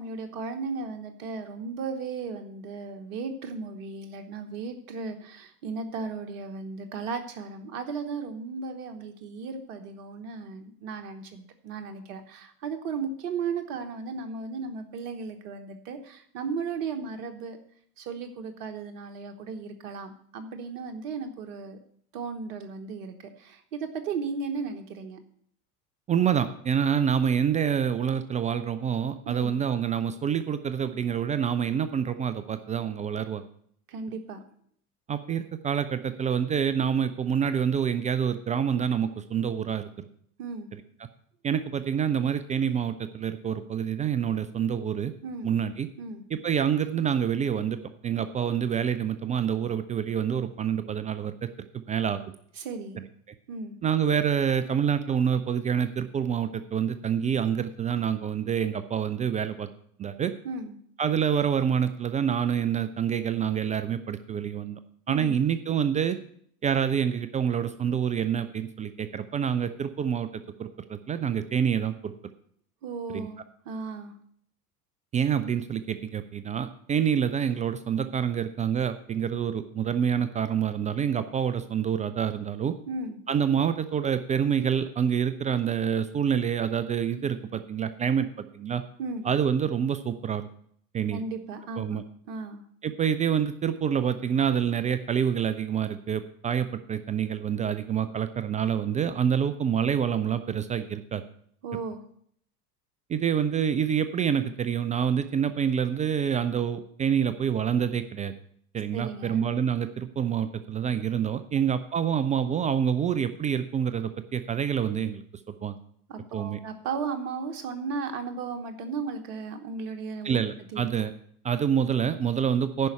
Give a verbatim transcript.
என்னுடைய குழந்தைங்க வந்துட்டு ரொம்பவே வந்து வேற்று மொழி, இல்லாட்டினா வேற்று இனத்தாருடைய வந்து கலாச்சாரம், அதில தான் ரொம்பவே அவங்களுக்கு ஈர்ப்பு அதிகம்னு நான் நெனச்சுட்டு நான் நெனைக்கிறேன். அதுக்கு ஒரு முக்கியமான காரணம் வந்து நம்ம வந்து நம்ம பிள்ளைகளுக்கு வந்துட்டு நம்மளுடைய மரபு சொல்லிக் குடுக்காததுனாலயா கூட இருக்கலாம். அப்படின்னு வந்து எனக்கு ஒரு தோன்றல் வந்து இருக்கு. இத பத்தி நீங்க என்ன நெனைக்கிறீங்க? உண்மதான். ஏன்னா, நாம எந்த உலகத்தில வாழ்றோமோ, அத ம். வந்து அவங்க நாம சொல்லிக் குடுக்குறது அப்படிங்கிறத விட, நாம என்ன பண்றோமோ அத பார்த்து தான் அவங்க வளருவாங்க. கண்டிப்பா. அப்படி இருக்க காலகட்டத்தில வந்து, நாம இப்போ முன்னாடி வந்து எங்கேயாவது ஒரு கிராமம் தான் நமக்கு சொந்த ஊரா இருந்திருக்கும். ம். சரிங்களா? எனக்கு பார்த்தீங்கன்னா, இந்த மாரி தேனி மாவட்டத்தில இருக்க ஒரு பகுதி தான் என்னோட சொந்த ஊரு, ம். முன்னாடி. ம். இப்ப அங்கிருந்து நாங்க வெளிய வந்துட்டோம். எங்க அப்பா வந்து வேலை நிமித்தமா அந்த ஊர விட்டு வெளிய வந்து ஒரு பன்னிரண்டு, பதினான்கு வருடத்திற்கு மேல ஆகுது. சரி. சரிங்களா? ம். நாங்க வேற தமிழ்நாட்டுல இன்னொரு பகுதியான திருப்பூர் மாவட்டத்துல வந்து தங்கி, அங்கிருந்து தான் நாங்க வந்து எங்க அப்பா வந்து வேலை பார்த்துட்டு இருந்தாரு. ம். அதுல வர வருமானத்துல தான் நானும், என்ன தங்கைகள் நாங்க எல்லாருமே படிச்சு வெளிய வந்தோம். ஆனா ம். இன்னைக்கும் வந்து யாராவது எங்ககிட்ட உங்களோட சொந்த ஊர் என்ன அப்படின்னு சொல்லி கேட்கிறப்ப, நாங்க திருப்பூர் மாவட்டத்த குறிப்பிடுறதுல நாங்க தேனிய தான் குறிப்பிடுறோம். ஓ! சரிங்களா? ஆ. ஏன் அப்படின்னு சொல்லி கேட்டீங்க அப்படின்னா, தேனியில தான் எங்களோட சொந்தக்காரங்க இருக்காங்க அப்படிங்கிறது ஒரு முதன்மையான காரணமா இருந்தாலும், எங்க அப்பாவோட சொந்த ஊரா தான் இருந்தாலும், ம். அந்த மாவட்டத்தோட பெருமைகள், அங்க இருக்கிற அந்த சூழ்நிலை, அதாவது இது இருக்கு பார்த்தீங்களா, கிளைமேட் பார்த்தீங்களா, ம். அது வந்து ரொம்ப சூப்பரா இருக்கும் தேனியில கண்டிப்பா. ஆமா. எப்பவுமே. ஆ. இப்ப இதே வந்து திருப்பூர்ல பார்த்தீங்கன்னா, அதில நெறைய கழிவுகள் அதிகமா இருக்கு. சாயப்பட்டறை தண்ணீகள் வந்து அதிகமா கலக்கறனால வந்து, அந்த அளவுக்கு மழை வளம்லாம் பெருசா இருக்காது. ஓ! இதே வந்து இது எப்படி எனக்கு தெரியும்? நான் வந்து சின்ன பையன்லருந்து அந்த தேனியில போய் வளர்ந்ததே கிடையாது. சரிங்களா? சரிங்க. பெரும்பாலும் நாங்க திருப்பூர் மாவட்டத்தில தான் இருந்தோம். எங்க அப்பாவும், அம்மாவும் அவங்க ஊர் எப்படி இருக்குங்கிறத பத்திய கதைகள வந்து எங்களுக்கு சொல்லுவாங்க அப்போ எப்பவுமே. உங்க அப்பாவும், அம்மாவும் சொன்ன அனுபவம் மட்டும் தான் உங்களுக்கு உங்களுடைய இல்ல, ஊர இல்ல. பத்தி அது அது முதல்ல முதல்ல வந்து போ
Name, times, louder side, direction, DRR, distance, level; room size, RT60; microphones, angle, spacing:
voice 1, 0.0-17.6 18.0-21.8 22.1-25.2 29.3-29.6 33.9-34.4 40.4-40.7 45.2-45.5 46.0-46.2 52.6-53.0 53.5-53.8 60.4-60.8 65.1-65.4 72.8-73.4 73.6-74.1 82.9-83.2 89.0-89.3 91.1-92.0 92.3-92.6 101.6-102.0 108.9-109.4 111.5-111.6 116.1-120.4 120.7-120.9, right 4 dB, 60° right, 6 dB, 1.2 m, -35 dB
voice 2, 26.1-33.4 35.1-40.1 40.7-40.8 41.4-45.1 45.4-45.9 46.3-51.5 51.7-52.2 53.8-59.7 60.0-60.3 61.0-64.8 65.1-66.2 66.6-70.3 70.6-72.1 73.1-73.3 75.1-82.8 83.3-88.8 89.2-90.5 90.9-91.2 91.8-92.0 92.8-101.2 103.1-108.3 108.7-115.2 115.5-115.8 116.3-116.6 120.2-121.1 121.4-122.9, right 8 dB, 15° right, 12 dB, 0.4 m, -27 dB
10.5 x 5.4 x 8.0 m, 0.64 s
figure-of-eight pair, 75°, 45 cm